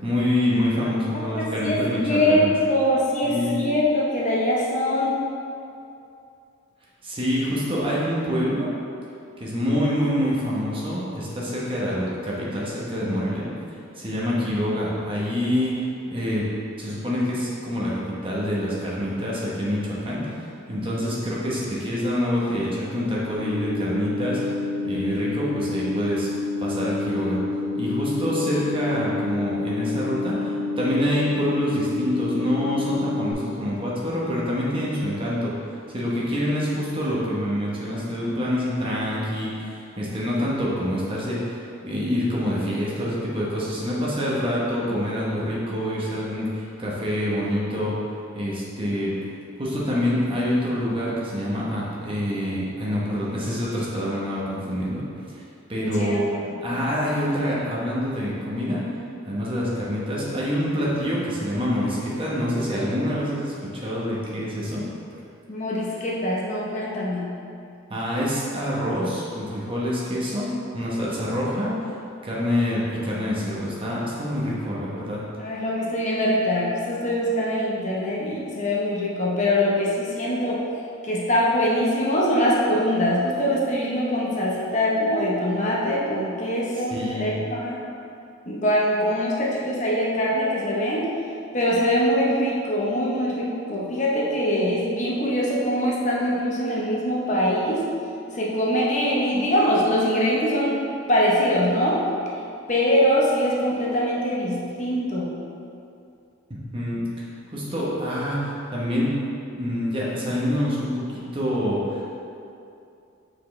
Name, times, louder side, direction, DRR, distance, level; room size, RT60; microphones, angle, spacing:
voice 1, 0.0-2.5 3.2-3.6 7.0-8.7 9.4-13.5 14.0-16.5 16.8-20.3 20.7-27.4 27.8-48.0 48.3-49.2 49.6-55.1 55.7-58.9 59.2-64.8 67.9-71.9 72.2-75.2 86.9-87.4 106.7-107.0 107.5-109.2 109.6-112.2, equal, 25° right, -6 dB, 0.9 m, -26 dB
voice 2, 1.1-5.2 55.8-56.2 56.7-56.8 65.5-67.3 75.4-80.7 81.0-87.8 88.5-91.1 91.5-97.9 98.3-100.8 101.1-102.1 102.7-105.3, equal, 35° left, -4 dB, 0.8 m, -23 dB
sound 1, 23.3-33.3, left 3 dB, 75° left, 1.4 m, -28 dB
6.2 x 4.8 x 3.1 m, 2.6 s
head